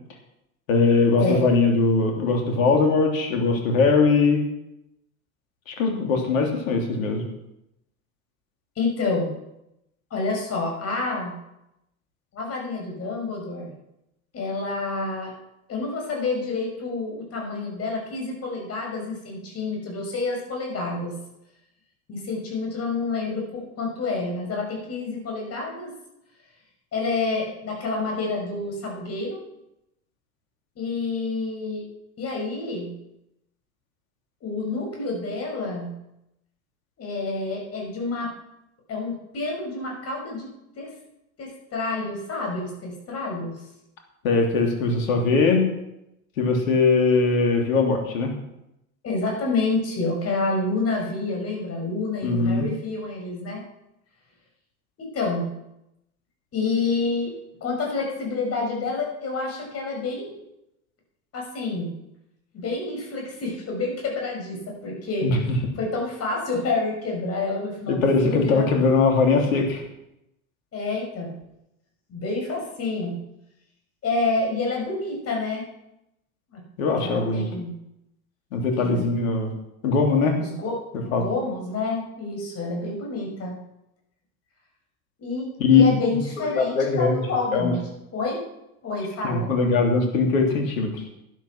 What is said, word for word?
É, eu gosto da É. varinha do. Eu gosto do Voldemort, eu gosto do Harry. Acho que eu gosto mais são esses mesmo. Então, olha só, a, a varinha do Dumbledore, ela. Eu não vou saber direito o, o tamanho dela, quinze polegadas em centímetros, eu sei as polegadas. Em centímetro eu não lembro qu- quanto é, mas ela tem quinze polegadas. Ela é daquela madeira do sabugueiro. E, e aí, o núcleo dela é, é de uma é um pelo de uma cauda de tes, testralho, sabe? Os testralhos. É aqueles que você só vê se você viu a morte, né? Exatamente, o que a Luna via, lembra? A Luna e o Harry Uhum. viam eles, né? Então, e quanto à flexibilidade dela, eu acho que ela é bem, assim, bem flexível, bem quebradiça, porque foi tão fácil o Harry quebrar ela no E final do parecia que ele filme, tava né? quebrando uma varinha seca. É, então, bem facinho. É, e ela é bonita, né? A Eu cor que acho ela ela bonito. tem. Um Tem detalhezinho gomo, né? os go- Eu falo. gomos, né? Isso, ela é bem bonita. E, e é E bem ela é diferente da do grande. É uns Voldemort. Oi? Oi, cinco fala. polegadas, é uns trinta e oito centímetros.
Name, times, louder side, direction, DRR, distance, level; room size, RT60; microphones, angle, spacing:
voice 1, 0.7-4.4 5.7-7.2 44.2-45.6 46.4-48.3 52.2-52.7 65.2-65.6 67.9-69.8 76.8-77.5 78.5-79.5 79.8-80.4 81.1-81.2 85.6-85.9 86.4-87.2 87.5-87.7 89.2-91.0, left 4 dB, 65° left, 2 dB, 3.2 m, -21 dB
voice 2, 8.8-9.3 10.1-11.3 12.3-13.7 14.3-15.3 15.7-21.1 22.1-25.9 26.9-29.4 30.8-31.8 32.2-32.9 34.4-35.9 37.0-38.3 38.9-40.5 40.8-40.9 41.4-43.5 49.0-53.6 55.0-55.5 56.5-57.3 57.6-60.3 61.3-61.9 62.5-65.3 65.8-68.7 70.7-71.4 72.1-73.2 74.0-75.6 76.5-76.6 77.0-77.8 78.8-79.1 80.4-80.8 81.1-83.6 85.2-87.8 88.1-88.4 88.8-89.5, left 3 dB, 35° left, 0 dB, 6.1 m, -28 dB
11.5 x 11.0 x 6.0 m, 0.85 s
figure-of-eight pair, 85°, 43 cm